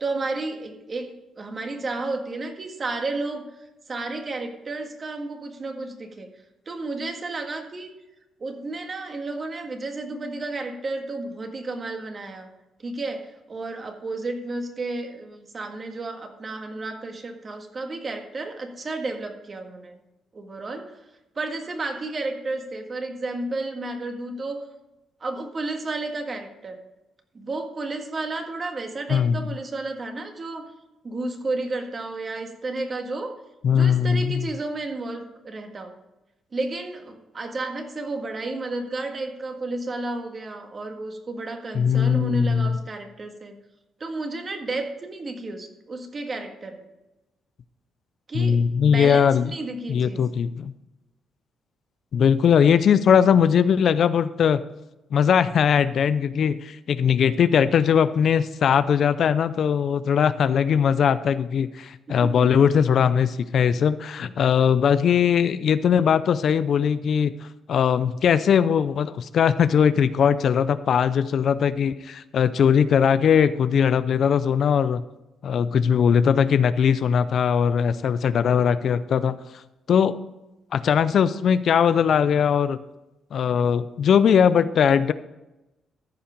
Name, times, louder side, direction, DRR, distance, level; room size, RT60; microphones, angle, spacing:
voice 1, 0.0-3.5 3.9-6.3 6.6-7.9 8.4-12.5 12.8-20.0 20.3-20.9 21.3-24.6 25.2-26.8 27.3-30.6 31.0-33.3 33.7-35.9 36.5-43.6 44.0-46.9 48.3-48.6 48.8-50.2 62.1-62.5, right 2 dB, 35° right, 4 dB, 1.7 m, -32 dB
voice 2, 29.1-29.4 33.6-34.5 41.7-42.8 48.3-49.5 49.9-50.7 52.1-54.6 55.1-75.0 75.4-79.6 79.9-80.1 80.7-82.8 83.3-85.1, left 7 dB, 60° left, 14 dB, 0.5 m, -20 dB
14.0 x 5.7 x 5.2 m, 0.98 s
cardioid pair, 90°, 0 cm